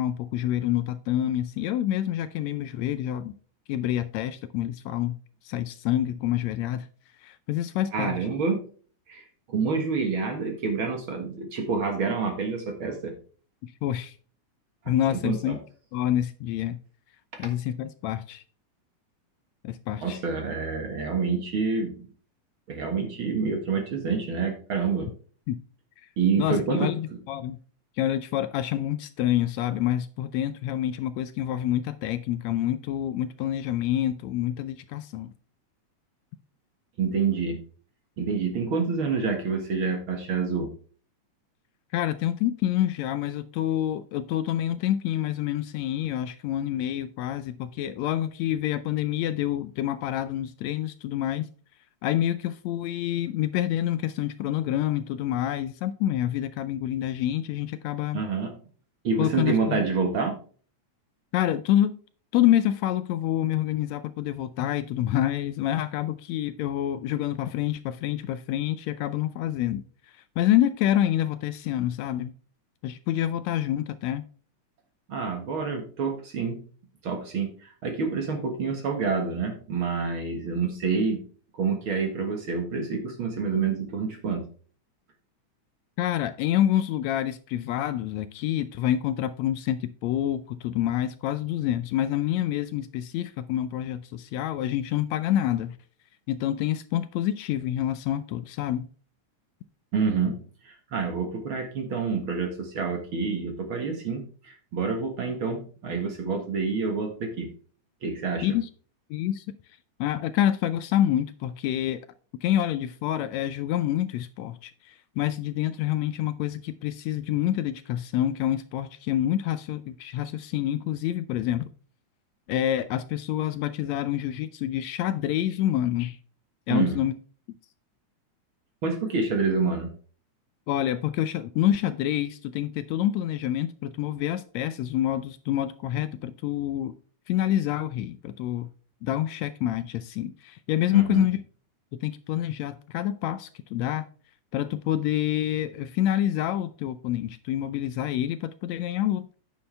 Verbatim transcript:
um pouco o joelho no tatame, assim. Eu mesmo já queimei meu joelho, já quebrei a testa, como eles falam, sai sangue com uma joelhada. Mas isso faz parte. Caramba! Com uma joelhada, quebraram sua... Tipo, rasgaram a pele da sua testa? Foi. Sem Nossa, eu fui noção. só nesse dia. Mas assim, faz parte. Faz parte. Nossa, é realmente, é realmente meio traumatizante, né? Caramba. E foi Nossa, quem olha de quando... fora, quem olha de fora acha muito estranho, sabe? Mas por dentro realmente é uma coisa que envolve muita técnica, muito, muito planejamento, muita dedicação. Entendi. Entendi. Tem quantos anos já que você já é faixa azul? Cara, tem um tempinho já, mas eu tô, eu tô também um tempinho mais ou menos sem ir, eu acho que um ano e meio quase, porque logo que veio a pandemia, deu, deu uma parada nos treinos e tudo mais. Aí meio que eu fui me perdendo em questão de cronograma e tudo mais. Sabe como é? A vida acaba engolindo a gente, a gente acaba Aham. E você não colocando tem as vontade coisas. de voltar? Cara, todo, todo mês eu falo que eu vou me organizar para poder voltar e tudo mais, mas acabo que eu vou jogando para frente, para frente, para frente e acabo não fazendo. Mas eu ainda quero ainda voltar esse ano, sabe? A gente podia voltar junto até. Ah, bora, eu topo sim. Topo sim. Aqui o preço é um pouquinho salgado, né? Mas eu não sei como que é aí pra você. O preço aí costuma ser mais ou menos em torno de quanto? Cara, em alguns lugares privados aqui, tu vai encontrar por um cento e pouco, tudo mais, quase duzentos. Mas na minha mesma específica, como é um projeto social, a gente não paga nada. Então tem esse ponto positivo em relação a tudo, sabe? Uhum. Ah, eu vou procurar aqui então um projeto social aqui. Eu toparia sim. Bora voltar então. Aí você volta daí e eu volto daqui. O que que você acha? Isso, isso. Ah, cara, tu vai gostar muito, porque quem olha de fora é, julga muito o esporte, mas de dentro realmente é uma coisa que precisa de muita dedicação, que é um esporte que é muito racio- de raciocínio. Inclusive, por exemplo, é, as pessoas batizaram o jiu-jitsu de xadrez humano. É um dos Hum. nomes. Mas por que xadrez humano? Olha, porque o xa- no xadrez tu tem que ter todo um planejamento para tu mover as peças do modo, do modo correto para tu finalizar o rei, para tu dar um checkmate assim. E a mesma coisa no Uhum. jiu- tu tem que planejar cada passo que tu dá para tu poder finalizar o teu oponente, tu imobilizar ele para tu poder ganhar a luta.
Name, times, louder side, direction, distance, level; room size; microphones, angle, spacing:
voice 1, 0.0-3.3 3.7-5.2 5.5-6.9 7.2-8.2 13.6-14.1 14.9-15.6 15.9-16.8 17.4-18.4 19.6-20.2 25.5-25.6 26.4-27.6 28.0-35.3 41.9-51.5 52.0-58.2 59.2-59.8 61.3-62.0 62.3-69.8 70.4-72.3 72.8-74.2 86.0-95.8 96.3-98.9 108.4-108.7 109.1-109.5 110.0-112.0 112.4-121.7 122.5-126.2 126.7-127.1 130.7-137.0 137.3-138.7 139.0-141.4 141.9-144.1 144.5-149.3, left 12 dB, 80° left, 1.7 m, -27 dB
voice 2, 7.9-8.6 9.1-13.1 15.1-15.6 20.0-22.1 22.7-25.1 26.2-26.9 37.0-37.6 38.2-40.7 58.1-58.5 59.0-60.4 75.1-76.6 77.0-81.2 81.6-84.4 99.9-100.4 100.6-107.5 108.0-108.5 126.7-127.0 128.8-129.9 140.9-141.3, right 5 dB, 50° right, 2.1 m, -27 dB
9.1 x 7.0 x 3.2 m
omnidirectional pair, 3.3 m